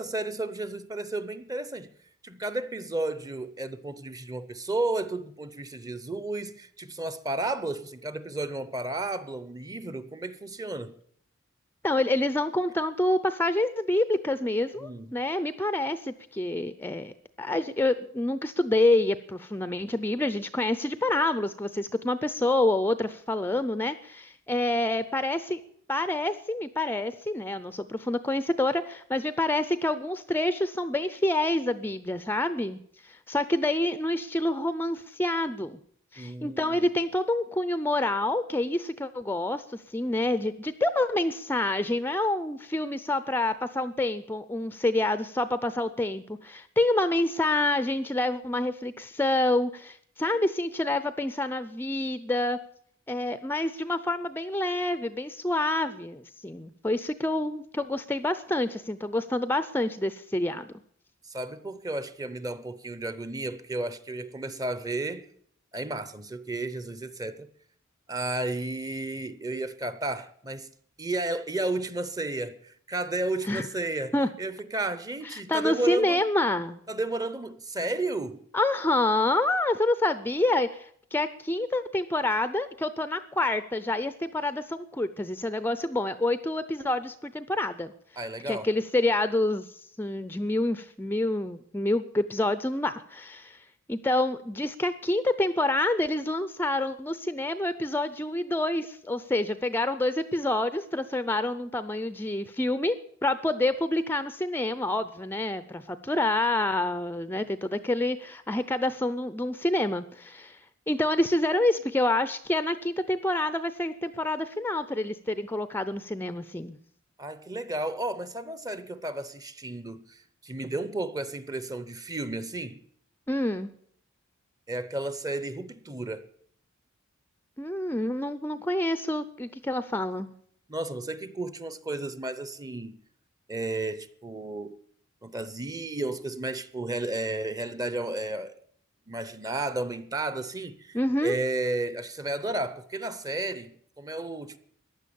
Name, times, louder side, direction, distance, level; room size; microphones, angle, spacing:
voice 1, 0.0-1.9 2.2-11.0 14.8-15.2 36.2-36.9 61.2-65.3 65.7-67.5 68.1-70.7 71.0-76.2 76.9-78.4 88.2-88.7 117.2-122.8 124.7-126.3 130.7-133.0 133.5-134.8 135.2-138.5 139.1-143.7 144.0-144.6, right 2 dB, 20° right, 0.8 m, -33 dB
voice 2, 11.8-25.6 25.9-35.8 36.1-52.6 53.1-60.7 73.5-73.7 74.1-74.3 75.2-76.8 78.5-87.9 88.5-89.7 90.0-93.6 93.9-102.9 103.2-110.6 110.9-116.8 123.3-123.7 127.6-130.3 140.9-141.4, left 1 dB, 10° left, 0.5 m, -27 dB
15.0 x 10.5 x 7.0 m
head